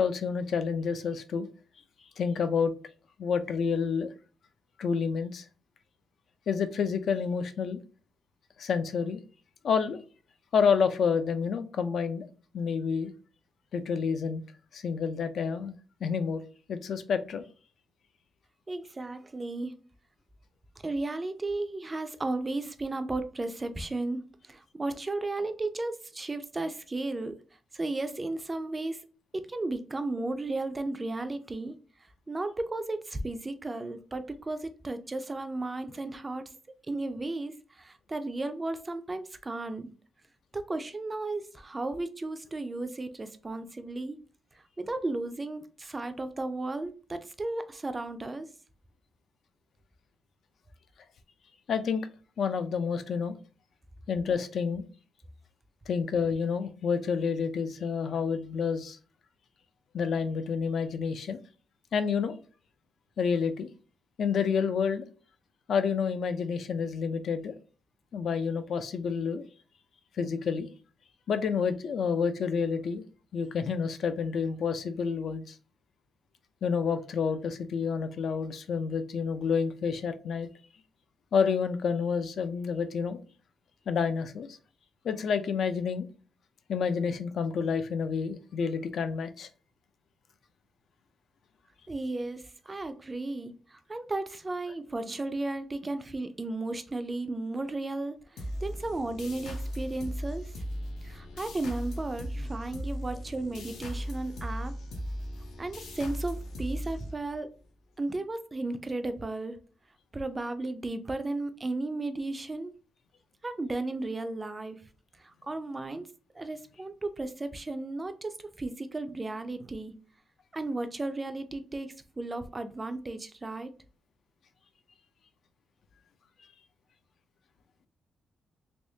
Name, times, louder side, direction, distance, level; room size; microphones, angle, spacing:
voice 1, 0.0-1.5 2.2-2.7 3.2-4.1 4.8-5.4 6.5-7.8 8.6-9.2 9.6-10.0 10.5-12.3 12.5-13.1 13.7-14.4 14.7-15.7 16.0-16.4 16.7-17.4 51.7-52.1 52.4-53.4 54.1-54.8 55.9-59.0 59.9-61.4 61.9-62.4 63.2-63.7 64.2-65.1 65.7-67.5 68.1-69.4 70.2-70.7 71.3-73.0 73.3-75.6 76.6-80.5 81.3-83.2 83.9-84.6 85.0-86.1 86.7-89.5, left 6 dB, 55° left, 0.4 m, -29 dB
voice 2, 18.7-19.7 20.8-27.4 27.7-29.0 29.3-31.7 32.3-36.5 36.9-39.9 40.5-44.2 44.8-48.5 91.9-100.5 101.0-104.7 105.6-107.5 108.0-109.6 110.1-112.7 113.4-114.8 115.2-116.1 116.3-119.9 120.5-123.7, right 2 dB, 20° right, 0.4 m, -34 dB
sound 1, 98.4-107.6, equal, 80° left, 0.7 m, -37 dB
3.4 x 3.0 x 2.6 m
cardioid pair, 150°, 0 cm